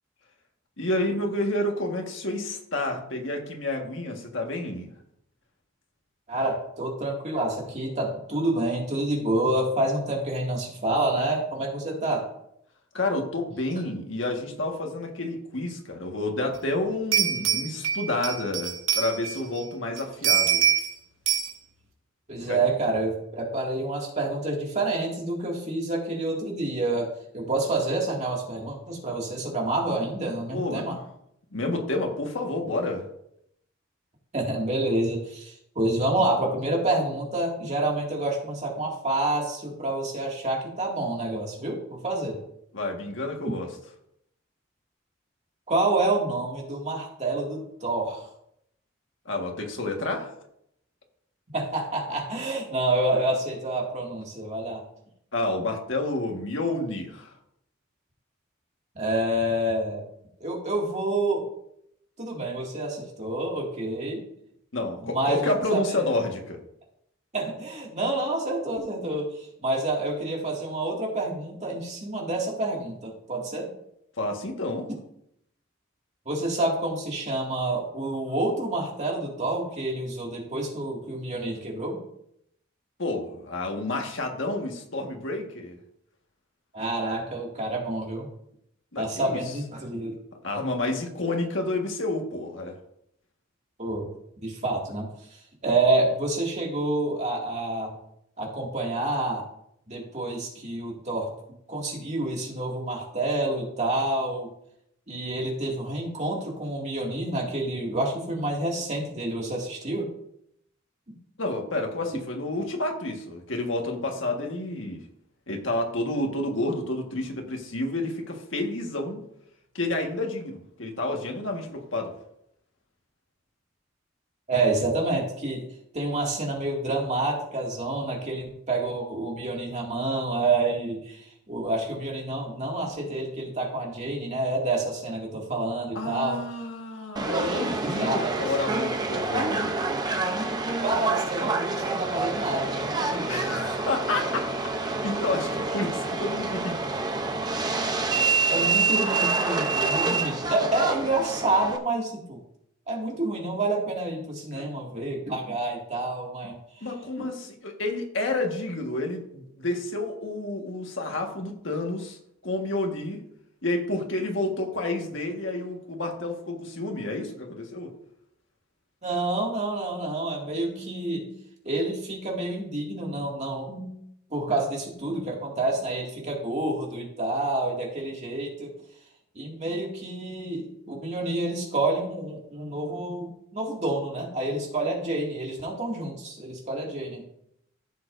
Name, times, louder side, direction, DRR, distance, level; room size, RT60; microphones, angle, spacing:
voice 1, 0.8-4.9 12.9-20.7 22.5-22.6 30.5-30.8 31.5-33.0 42.7-43.7 49.2-50.3 55.3-57.3 64.7-66.6 74.2-74.9 83.0-85.8 88.9-89.5 90.4-92.8 111.4-115.0 115.5-119.2 119.7-122.1 135.9-139.9 143.3-144.5 145.0-146.7 154.5-154.6 156.8-162.2 162.4-163.2 163.6-167.9, left 2 dB, 75° left, 2 dB, 1.6 m, -29 dB
voice 2, 6.3-12.3 22.3-31.0 34.3-42.4 45.7-48.3 51.5-54.8 59.0-60.0 60.4-61.5 62.2-64.2 65.0-66.0 67.3-73.7 76.3-82.0 86.7-88.3 89.0-90.2 93.8-94.1 94.4-97.9 98.4-99.5 99.9-101.3 101.7-104.5 105.1-110.1 111.1-111.2 124.5-125.6 125.9-136.4 137.3-138.4 140.8-143.5 148.5-152.4 152.9-156.8 169.0-171.3 171.6-173.9 174.3-178.7 179.4-187.2, right 2 dB, 35° right, -1 dB, 2.3 m, -28 dB
sound 1, 16.5-16.6 17.1-19.6 20.0-20.9 21.3-21.5, right 8 dB, 90° right, 1.6 m, -24 dB
Subway metro underground, 137.2-151.8, right 3 dB, 20° right, 0.7 m, -27 dB
15.0 x 6.6 x 2.6 m, 0.75 s
head